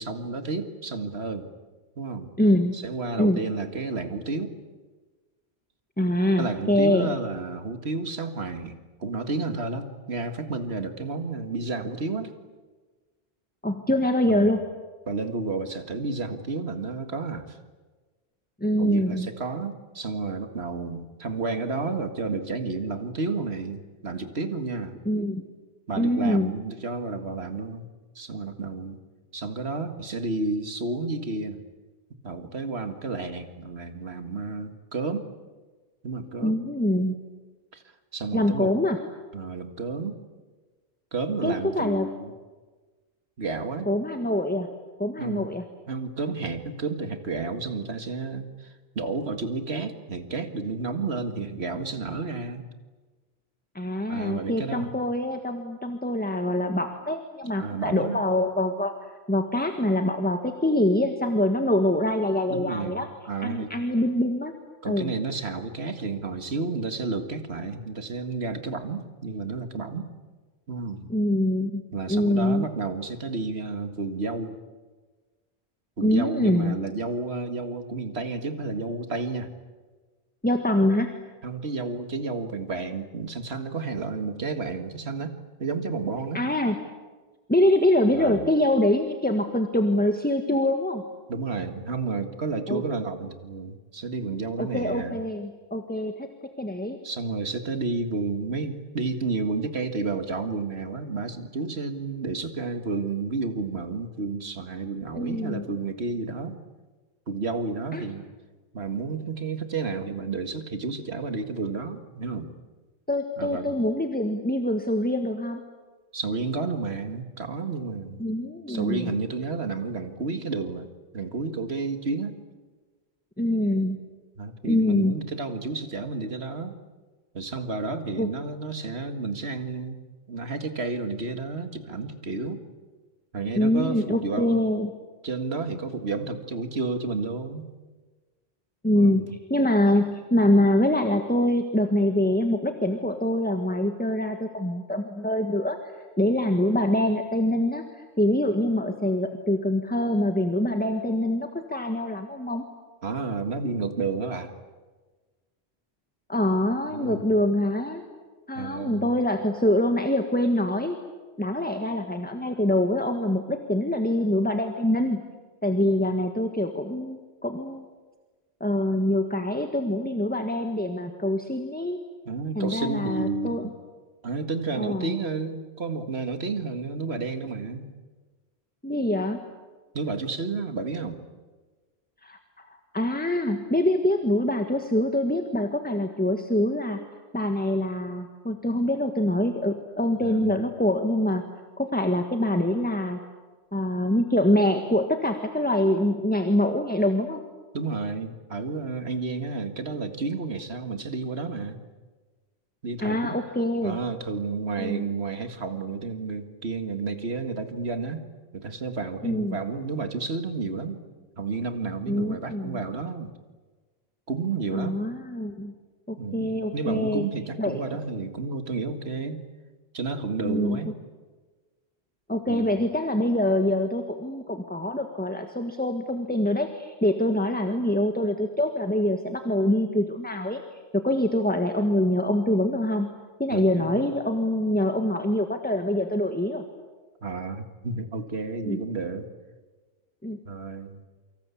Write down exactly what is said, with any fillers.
xong nói tiếp, xong người ta ừ, đúng không? Ừm, Sẽ qua đầu ừm. tiên là cái làng hủ tiếu. À, Cái làng hủ tiếu đó OK. là hủ tiếu Sáu Hoài, cũng nổi tiếng ở Cần Thơ lắm. Nga phát minh ra được cái món ờ, pizza hủ tiếu á. Ồ, chưa nghe bao Bà, giờ luôn. bà lên Google bà search thử pizza hủ tiếu là nó có à. Hầu như là sẽ Ừm, có. Xong rồi bắt đầu tham quan ở đó rồi cho được trải nghiệm làm hủ tiếu luôn này, làm trực tiếp luôn nha. ừm, Bà được ừm, làm, được cho bà vào làm luôn. Xong rồi bắt đầu, xong cái đó thì sẽ đi xuống dưới kia, bắt đầu tới qua một cái làng làng làm ờ, cớm, đúng là cớm. ừm. Xong rồi Làm tới qua cốm à? ờ, làm cớm. Cớm là Cái làm có từ phải là gạo á. cốm Hà Nội à? Cốm Hà không Nội à? không cớm hạt á, cớm từ hạt gạo, xong người ta sẽ đổ vào chung với cát, thì cát được nung nóng lên thì hạt gạo nó sẽ nở ra. À, À, bà biết thì cái đó trong không? tôi ấy, trong trong tôi là gọi là bỏng ấy, nhưng mà À, không phải bỏng đổ hả? vào vào vào vào cát mà là bỏ vào cái cái gì á, xong rồi nó nổ nổ ra dài dài dài Đúng dài vậy rồi. đó. À, ăn thì ăn như bim bim á. còn cái Ừ. này nó xào với cát thì hồi xíu người ta sẽ lượt cát lại, người ta sẽ ra được cái bỏng, nhưng mà nó là cái bỏng, đúng không? Ừm, Là xong cái đó ừm, bắt đầu sẽ tới đi ờ, vườn dâu. Vườn dâu nhưng mà ừm. là dâu ờ, dâu của miền Tây nha, chứ không phải là dâu Tây nha. Dâu tằm hả? Không, cái dâu trái dâu vàng vàng xanh xanh, nó có hai loại, một trái vàng một trái xanh á, nó giống trái bồng bon á. À, biết biết biết rồi, biết rồi, À, cái dâu đấy như kiểu mọc từng chùm mà siêu chua đúng không? đúng rồi, không mà có loại chua có loại ngọt bình thường, sẽ đi vườn dâu đó OK, nè. OK, OK, thích thích cái đấy. Xong rồi sẽ tới đi vườn mấy, đi nhiều vườn trái cây tùy bà, bà chọn vườn nào á, bà chú sẽ đề xuất ra vườn, ví dụ vườn mận, vườn xoài, vườn ổi, hay là Ừm. vườn này kia gì đó, vườn dâu gì đó, À, thì bà muốn cái thích trái nào thì bà đề xuất, thì chú sẽ chở bà đi cái vườn đó, hiểu không? tôi À, tôi và tôi muốn đi vườn đi vườn sầu riêng được không? sầu riêng có luôn mà, có, nhưng mà sầu riêng Ừm, hình như tôi nhớ là nằm ở gần cuối cái đường rồi, gần cuối của cái chuyến á. ừm, À, thì mình ừm. muốn đi tới đâu thì chú sẽ chở mình đi tới đó. Rồi xong vào đó thì Ồ, nó nó sẽ mình sẽ ăn, nó hái trái cây rồi này kia đó, chụp ảnh cái kiểu. Rồi ngay đó có ừm, phục vụ OK. ẩm- trên đó thì có phục vụ ẩm thực cho buổi trưa cho mình luôn. Ừm. Ừ. Nhưng mà mà mà với lại là tôi đợt này về á, mục đích chính của tôi là ngoài đi chơi ra tôi còn muốn tới một nơi nữa, đấy là núi Bà Đen ở Tây Ninh á. Thì ví dụ như mà ở Sài Gòn từ Cần Thơ mà về núi Bà Đen Tây Ninh nó có xa nhau lắm không ông? À, nó đi ngược đường đó bà. Ở ngược À, đường hả? Không, à, tôi là thật sự luôn nãy giờ quên nói. Đáng lẽ ra là phải nói ngay từ đầu với ông là mục đích chính là đi núi Bà Đen Tây Ninh. Tại vì dạo này tôi kiểu cũng cũng ờ, nhiều cái tôi muốn đi núi Bà Đen để mà cầu xin ý. à, cầu Thành ra sinh là thì tôi à, tính ra ờ nổi tiếng ờ, có một nơi nổi tiếng hơn núi Bà Đen đó mà. gì vậy? Núi Bà Chúa Xứ á, bà biết không? À, biết biết biết núi Bà Chúa Xứ tôi biết, bà có phải là Chúa Xứ là bà này là thôi tôi không biết đâu, tôi nói ừ, ông À, tên lẫn nó của, nhưng mà có phải là cái bà đấy là à, như kiểu mẹ của tất cả các cái loài nhảy mẫu nhảy đồng đúng không? đúng rồi, ở ờ, An Giang á, cái đó là chuyến của ngày sau mình sẽ đi qua đó mà, đi thử. À, OK. À, thường ngoài Ừ, ngoài Hải Phòng rồi người, ta- người kia người này kia người ta kinh doanh á, người ta sẽ vào thêm ừ, vào núi Bà Chúa Xứ đó nhiều lắm. Hầu như năm nào biết người ngoài Bắc cũng ừ. vào đó cúng nhiều lắm. À, Ừ. OK, Nếu OK. mà muốn cúng thì chắc cũng Vậy qua đó thì cũng tôi nghĩ ok, cho nó thuận đường luôn ấy. ừ, OK, vậy Nhiều. thì chắc là bây giờ giờ tôi cũng cũng có được gọi là xôm xôm thông tin nữa đấy, để tôi nói lại với người yêu tôi để tôi chốt là bây giờ sẽ bắt đầu đi từ chỗ nào ấy, rồi có gì tôi gọi lại ông rồi nhờ ông tư vấn được không? Chứ này Được giờ nha. nói ông nhờ ông nói nhiều quá trời là bây giờ tôi đổi ý rồi. À, ok, gì Ừ. cũng được. Ừ. Rồi.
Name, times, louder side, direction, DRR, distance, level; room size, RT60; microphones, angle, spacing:
voice 1, 0.0-1.5 2.0-2.3 2.7-4.6 6.4-12.3 14.3-14.6 15.1-17.6 18.8-25.0 25.9-27.9 28.2-29.0 29.3-31.6 32.2-35.3 36.0-36.6 37.7-37.8 38.1-38.7 39.3-40.2 41.1-42.3 43.4-43.9 45.2-45.5 45.9-52.7 54.1-54.9 57.6-58.2 62.5-63.7 64.8-70.1 70.7-71.1 71.9-74.6 76.0-79.5 81.4-86.4 88.1-88.5 91.3-95.2 97.0-106.6 107.3-108.3 108.7-112.5 113.4-113.7 116.1-118.2 118.7-122.4 124.4-126.7 127.3-130.0 130.3-132.6 133.3-134.6 135.2-137.7 138.9-139.3 153.0-154.5 156.9-157.2 158.6-159.1 172.3-173.7 174.2-177.9 179.9-181.2 190.2-190.6 197.7-201.8 202.8-203.4 203.8-208.3 208.5-211.0 211.4-213.3 214.3-215.0 216.2-219.4 219.9-221.0 222.5-222.7 233.5-234.0 237.2-239.3 240.5-241.0, right 4 dB, 70° right, 8 dB, 2.2 m, -31 dB
voice 2, 2.4-2.7 3.2-3.4 6.0-7.1 13.6-14.6 18.6-19.3 25.0-25.4 26.0-26.5 36.4-37.2 38.3-39.0 41.4-42.1 43.9-44.7 45.0-45.6 53.7-58.9 59.3-63.1 63.4-64.5 64.8-65.1 71.1-71.8 72.1-72.6 76.0-76.8 80.4-81.1 86.3-86.8 87.5-91.0 92.7-92.8 94.6-96.3 96.6-97.0 105.2-105.6 107.9-108.0 113.1-115.6 118.2-119.2 123.4-124.0 124.6-125.2 128.2-128.3 133.5-134.9 138.8-152.6 156.3-158.0 158.5-161.0 161.4-165.2 165.6-167.9 168.6-172.0 172.5-173.7 174.7-175.1 178.8-179.4 182.2-187.0 187.3-191.4 191.8-193.2 193.7-197.4 203.0-204.0 204.8-205.1 209.2-209.6 212.1-212.8 214.7-215.7 216.1-217.2 217.6-217.8 220.4-220.9 222.3-233.1 233.4-236.6 238.6-238.8 240.2-240.4, left 1 dB, 10° left, 6 dB, 1.6 m, -25 dB
28.0 x 25.0 x 8.5 m, 1.3 s
omnidirectional pair, 1.1 m